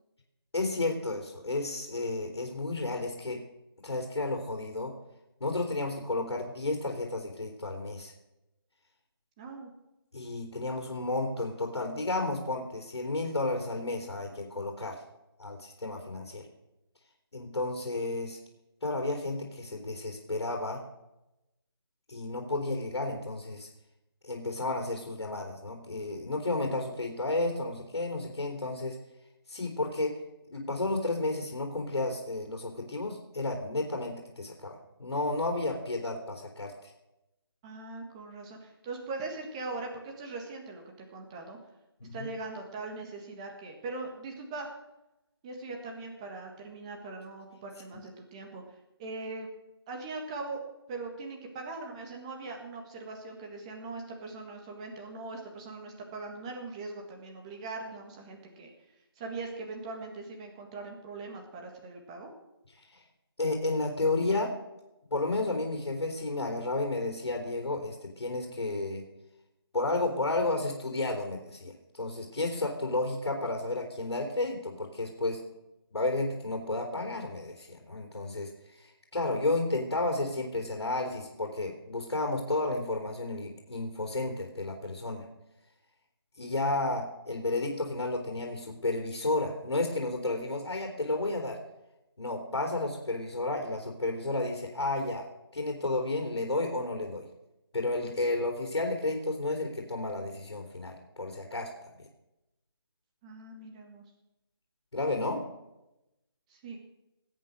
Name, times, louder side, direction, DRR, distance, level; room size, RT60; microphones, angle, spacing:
voice 1, 0.5-3.4 3.8-4.9 5.4-8.1 10.1-15.0 15.4-16.5 17.3-18.4 18.8-20.8 22.1-23.7 24.2-29.0 29.5-30.1 30.5-36.9 42.0-42.3 47.9-48.0 62.8-63.0 63.4-64.5 65.1-69.0 69.7-75.4 75.9-85.2 86.4-91.6 92.2-95.2 95.5-97.2 97.7-101.7 104.9-105.4, left 2 dB, 75° left, 2 dB, 3.3 m, -32 dB
voice 2, 9.4-9.7 37.6-40.8 41.1-41.6 42.1-44.7 45.4-48.6 49.0-49.5 49.9-50.6 50.9-58.7 59.2-62.3 103.2-104.0 106.5-106.8, right 3 dB, 15° right, 2 dB, 1.6 m, -40 dB
20.5 x 8.3 x 6.4 m, 0.94 s
figure-of-eight pair, 170°, 14 cm